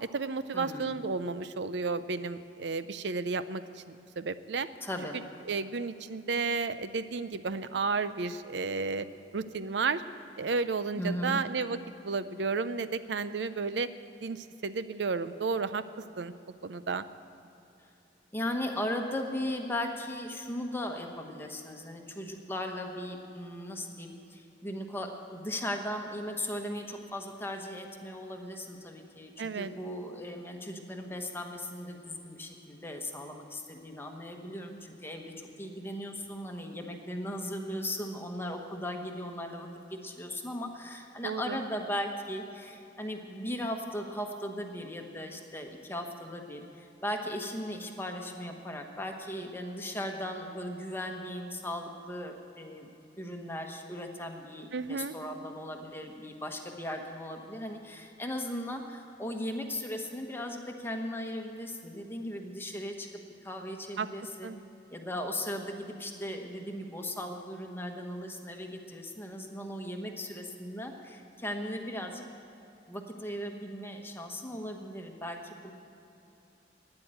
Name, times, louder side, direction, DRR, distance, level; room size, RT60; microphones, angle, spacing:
voice 1, 0.0-4.7 5.5-9.1 9.3-10.0 10.4-11.8 12.0-13.9 14.2-15.8 16.2-16.3 16.6-17.0 29.4-29.7 41.2-41.6 54.7-55.1 64.0-64.1 64.4-64.6, right 4 dB, 75° right, 13 dB, 0.6 m, -32 dB
voice 2, 0.5-1.0 4.8-5.1 11.0-11.4 18.3-52.9 53.2-63.1 63.4-64.6 64.9-72.2 72.9-75.7, left 1 dB, 15° left, 3 dB, 1.1 m, -37 dB
12.5 x 9.8 x 8.9 m, 2.9 s
head